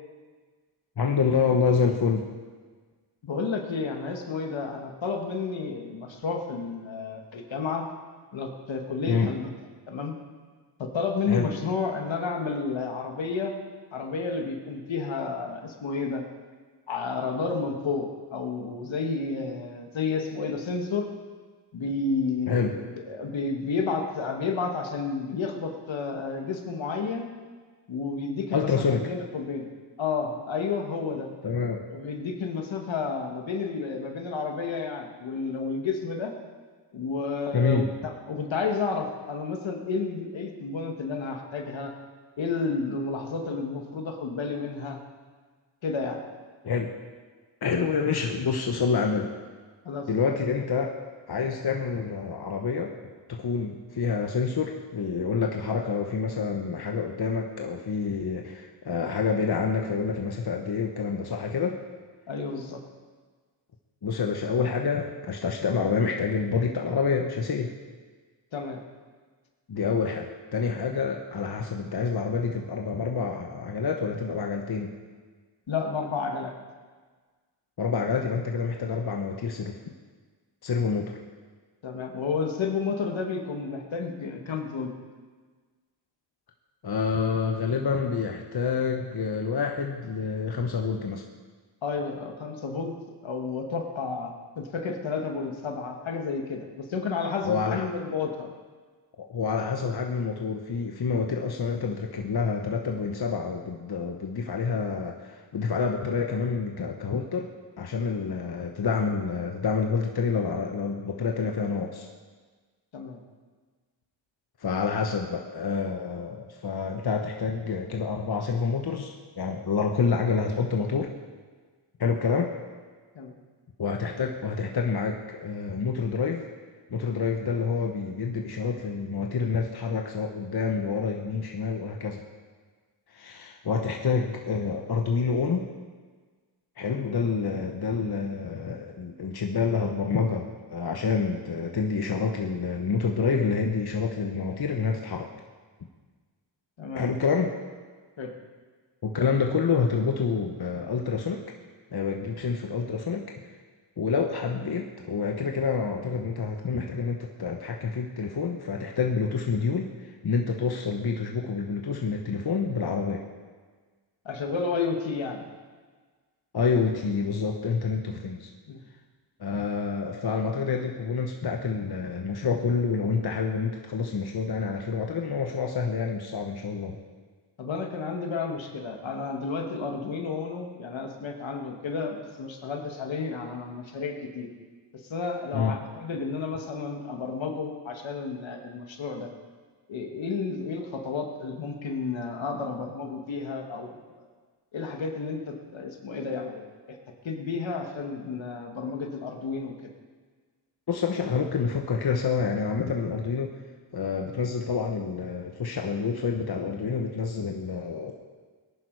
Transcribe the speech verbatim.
الحمد لله والله زي الفل. بقول لك ايه، انا اسمه ايه ده، انا طلب مني مشروع في ال- في الجامعه. انا في كليه امم هندسه، تمام. فطلب مني حلو. مشروع ان انا اعمل عربيه عربيه اللي بيكون فيها اسمه ايه ده، ع- رادار من فوق، او زي زي اسمه ايه ده سنسور. بي حلو. بي بيبعت بيبعت عشان يخبط في جسم معين، وبيديك الترا المسافه ما سونيك. بينك وبينه. اه ايوه، هو ده. تمام. وبيديك المسافة ما بين ال- ما بين العربية يعني وال- والجسم ده. و- جميل. وكنت وكنت عايز أعرف أنا مثلا إيه ال إيه الكومبوننت اللي أنا هحتاجها، إيه الملاحظات اللي المفروض آخد بالي منها، كده يعني. حلو. حلو يا باشا، بص صلي على النبي. على الصلاة. دلوقتي انت عايز تعمل عربية تكون فيها سنسور بيقول لك الحركة، لو في مثلا حاجة قدامك او في آه، حاجة بعيدة عنك فيقول لك المسافة قد ايه والكلام ده، صح كده؟ أيوه بالظبط. بص يا باشا، اول حاجة عشان عشان تعمل عربية محتاج البادي بتاع العربية، شاسيه. تمام. دي اول حاجة. تاني حاجة، على حسب انت عايز العربية دي تبقى اربع باربع عجلات ولا تبقى بعجلتين. لا، بأربع عجلات. اربع عجلات يبقى انت كده محتاج اربع مواتير سيرفو، سيرفو موتور. تمام. وهو السيرفو موتور ده بيكون محتاج كام فولت؟ آه غالبا بيحتاج الواحد لخمسة فولت مثلا. أيوه، خمسة فولت، أو أتوقع كنت فاكر ثلاثة فاصلة سبعة، حاجة زي كده، بس يمكن على هو حسب على حجم الموتور. هو على حسب حجم الموتور، في في مواتير اصلا انت بتركب لها ثلاثة فاصلة سبعة او بت- بتضيف عليها بتضيف عليها بطاريه كمان ك- كهولتر عشان ال- تدعم ال- تدعم الفولت التاني لو الع- لو البطاريه التانيه فيها ناقص. تمام. فعلى حسب بقى، آه فانت هتحتاج كده اربعه سيرفو موتورز، يعني على كل عجله هتحط موتور. حلو الكلام. تمام. وهتحتاج وهتحتاج معاك آه، موتور درايف. موتور درايف ده اللي هو بي- بيدي الاشارات للمواتير انها تتحرك سواء قدام لورا يمين شمال وهكذا. وهتحتاج آه، اردوينو اونو. حلو. ده ال ده ال الشيبات اللي هتبرمجها آه، عشان ت- تدي اشارات لل- للموتور درايف اللي هيدي اشارات للمواتير انها تتحرك. حلو تمام. الكلام. حلو. والكلام ده كله هتربطه بالتراسونيك. هيبقى تجيب سنسور التراسونيك. ولو حبيت، هو كده كده انا اعتقد ان انت هتكون محتاج ان انت تتحكم فيه بالتليفون، فهتحتاج بلوتوث موديول ان انت توصل بيه تشبكه بالبلوتوث من التليفون بالعربيه. اشغله اي او تي يعني. اي او تي بالظبط، انترنت اوف ثينجز. مم. آه فعلى ما اعتقد هي دي الكومبوننتس بتاعت ال- المشروع كله، لو انت حابب ان انت تخلص المشروع ده يعني على خير، واعتقد ان هو مشروع سهل يعني مش صعب ان شاء الله. طب انا كان عندي بقى مشكله، انا دلوقتي الاردوينو اونو يعني انا سمعت عنه كده، بس ما اشتغلتش عليه على مشاريع كتير. بس انا لو ع- حابب ان انا مثلا ابرمجه عشان المشروع ده، ايه إيه ال- إيه الخطوات اللي ممكن اقدر ابرمجه فيها، او ايه الحاجات اللي انت اسمه ايه ده يعني احتكيت بيها عشان برمجه الاردوينو وكده. بص يا باشا، احنا ممكن نفكر كده سوا. يعني عامة الأردوينو آه، بتنزل طبعا ال- تخش على الويب سايت بتاع الأردوينو، بتنزل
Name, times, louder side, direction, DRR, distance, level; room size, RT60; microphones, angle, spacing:
voice 1, 1.0-2.3 9.1-9.3 11.3-11.5 22.5-22.7 28.5-29.1 31.4-31.8 37.5-37.9 46.6-46.9 47.6-49.3 50.1-50.9 51.3-52.9 53.3-61.8 64.0-67.7 69.7-74.9 77.8-79.8 80.6-81.2 86.8-91.2 97.4-97.9 99.2-107.5 107.8-112.1 114.6-121.1 122.0-122.5 123.8-126.5 126.9-132.2 133.1-135.7 136.8-145.3 146.9-147.5 149.0-151.4 151.9-153.3 154.0-163.2 166.5-168.5 169.4-177.0 185.5-185.8 200.9-203.5 203.9-208.1, left 5 dB, 55° left, 2 dB, 1.2 m, -28 dB
voice 2, 3.2-7.9 8.3-9.5 9.9-10.1 10.8-13.5 13.9-16.2 16.9-21.1 21.7-22.8 23.1-27.3 27.9-29.7 30.0-31.3 31.9-36.3 36.9-41.9 42.4-45.0 45.8-46.2 49.9-50.1 62.3-62.8 68.5-68.8 75.7-76.6 81.8-84.9 91.8-92.9 93.2-98.5 112.9-113.2 123.2-123.3 146.8-147.1 148.2-148.3 164.3-165.4 168.7-168.8 177.6-184.5 185.1-189.3 189.9-194.3 194.7-197.0 197.2-199.7, left 4 dB, 80° left, 3 dB, 2.0 m, -31 dB
19.0 x 11.0 x 4.8 m, 1.4 s
cardioid pair, 70°, 46 cm